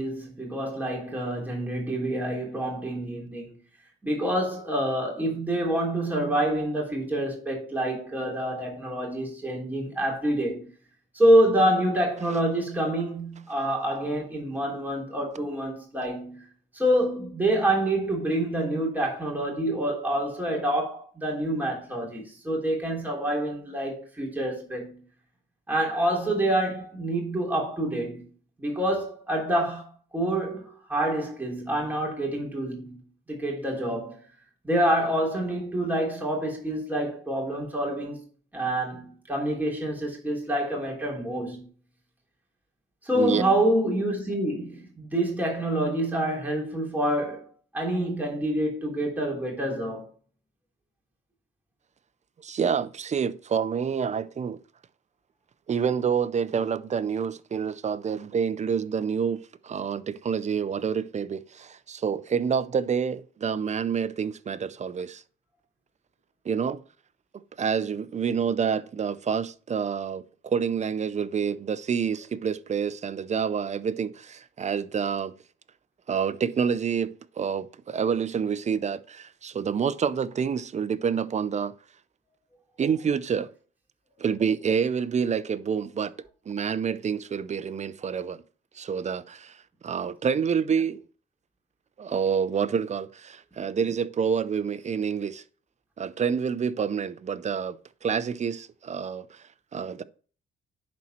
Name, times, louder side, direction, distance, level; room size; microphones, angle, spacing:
voice 1, 0.0-3.5 4.0-10.7 11.1-16.5 16.7-25.0 25.7-28.2 28.6-34.2 34.6-38.2 38.5-41.7 43.0-47.4 47.7-50.0, right 1 dB, 10° right, 3.5 m, -27 dB
voice 2, 52.4-54.6 55.7-65.2 66.4-66.8 67.6-75.3 76.1-81.7 82.8-83.5 84.2-86.1 86.5-88.4 88.7-89.6 89.8-91.0 92.0-95.4 96.0-99.4 99.7-100.0, right 7 dB, 35° right, 0.6 m, -28 dB
10.5 x 4.3 x 4.4 m
cardioid pair, 90°, 20 cm